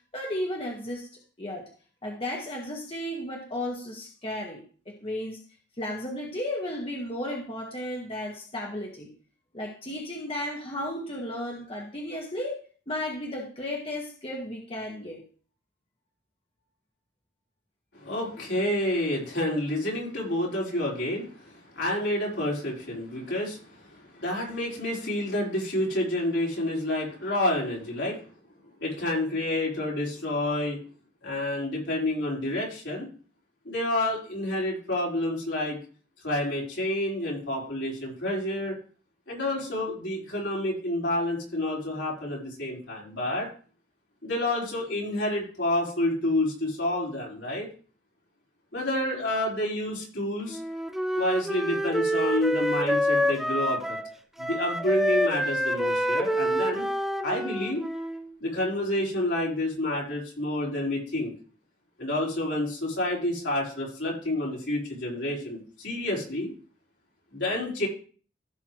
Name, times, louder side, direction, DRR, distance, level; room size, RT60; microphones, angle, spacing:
voice 1, 0.1-1.1 1.4-1.7 2.0-5.4 5.8-9.1 9.5-12.6 12.9-15.2, left 1 dB, 30° left, -2 dB, 1.7 m, -34 dB
voice 2, 17.9-28.2 28.8-30.8 31.2-33.1 33.6-35.8 36.2-38.7 39.3-43.5 44.2-47.7 48.7-50.6 51.1-54.0 54.4-56.9 57.2-57.8 58.4-61.3 62.0-66.5 67.3-67.9, left 1 dB, 75° left, -4 dB, 4.6 m, -29 dB
Wind instrument woodwind instrument, 50.5-54.1 54.4-58.3, equal, ahead, 0.6 m, -27 dB
16.0 x 5.7 x 3.2 m, 0.41 s
head